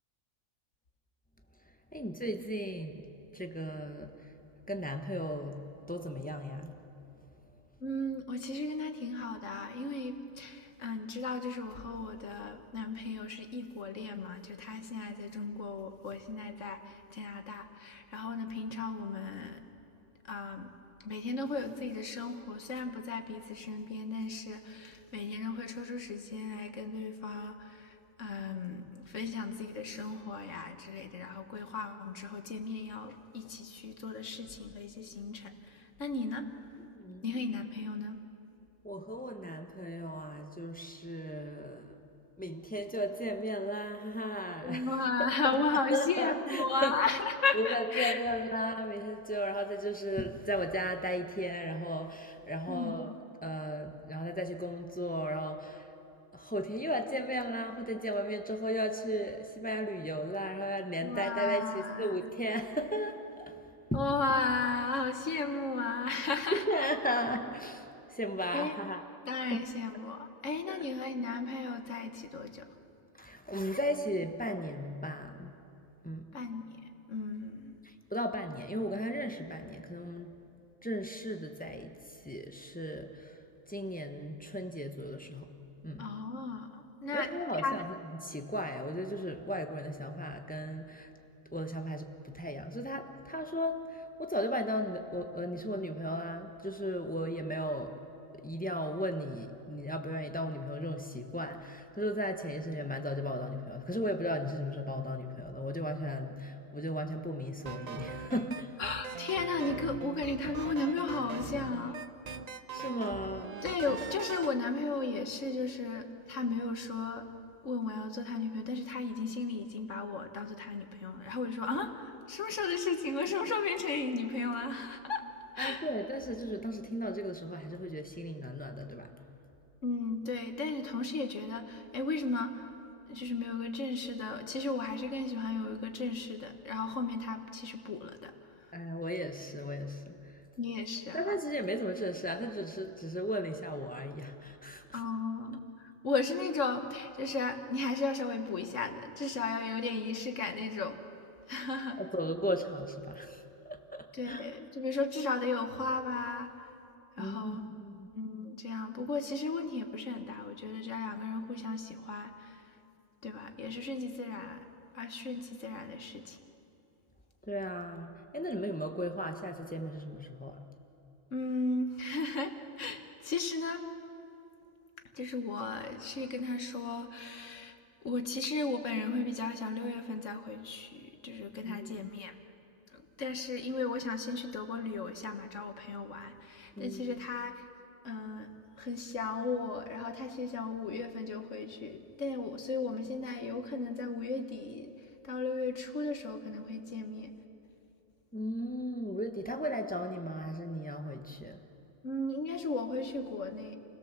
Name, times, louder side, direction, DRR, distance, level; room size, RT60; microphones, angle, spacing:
voice 1, 1.9-3.1 3.3-4.3 4.7-6.7 36.9-37.2 38.8-42.0 42.4-45.6 45.9-47.0 47.5-53.1 53.4-55.9 56.3-64.1 66.5-69.0 69.5-69.8 70.7-70.9 73.2-75.6 76.0-76.3 77.8-80.4 80.8-85.6 85.8-86.1 87.1-91.1 91.5-98.0 98.4-108.8 112.7-113.6 125.6-129.1 138.7-140.4 141.1-145.0 152.0-154.5 157.2-158.1 167.5-170.6 181.6-182.1 186.8-187.1 198.3-201.6, equal, 5° left, 5 dB, 1.1 m, -36 dB
voice 2, 7.8-19.6 20.3-20.7 21.0-27.9 28.2-36.4 37.2-38.2 44.6-48.2 52.7-53.0 61.0-62.2 63.9-66.9 68.5-68.8 69.3-72.7 76.3-76.7 77.1-77.7 86.0-87.3 87.6-87.8 108.8-112.0 113.6-117.2 117.6-125.2 125.5-125.8 129.8-132.7 133.1-138.3 140.6-141.2 144.9-145.6 146.0-151.0 151.5-152.0 154.1-156.7 157.2-157.7 158.2-162.6 163.2-164.6 164.9-166.4 171.3-173.8 175.1-177.7 178.0-182.3 182.9-187.6 188.0-188.5 188.8-194.9 195.2-197.3 202.0-203.8, left 4 dB, 65° left, 7 dB, 1.7 m, -35 dB
sound 1, 107.7-114.6, right 5 dB, 45° right, 0.6 m, -41 dB
28.5 x 17.0 x 7.4 m, 2.8 s
omnidirectional pair, 1.4 m